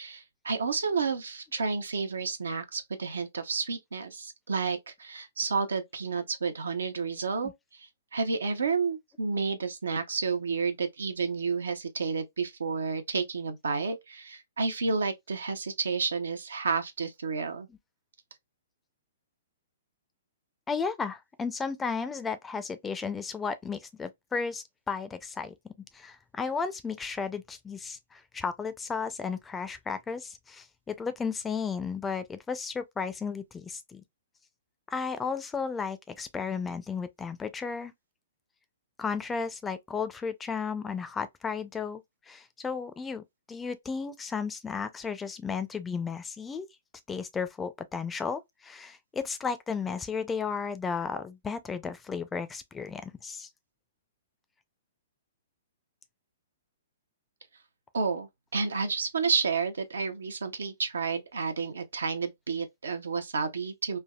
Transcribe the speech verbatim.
I also love trying savory snacks with a hint of sweetness, like salted peanuts with honey drizzle. Have you ever m- made a snack so weird that even you hesitated before taking a bite? I feel like the hesitation is half the thrill. Uh, yeah, and sometimes that hesitation is what makes the first bite exciting. I once mixed shredded cheese, chocolate sauce, and crushed crackers. It looked insane, but it was surprisingly tasty. I also like experimenting with temperature, contrast like cold fruit jam on a hot fried dough. So, you, do you think some snacks are just meant to be messy to taste their full potential? It's like the messier they are, the better the flavor experience. Oh, and I just want to share that I recently tried adding a tiny bit of wasabi to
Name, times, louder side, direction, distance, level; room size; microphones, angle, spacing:
voice 1, 0.0-17.7 57.9-64.0, right 5 dB, 90° right, 0.6 m, -31 dB
voice 2, 20.7-34.0 34.9-37.9 39.0-42.0 42.3-46.7 47.1-53.5, left 5 dB, 15° left, 0.4 m, -34 dB
3.3 x 2.0 x 2.3 m
hypercardioid pair, 135°, 0 cm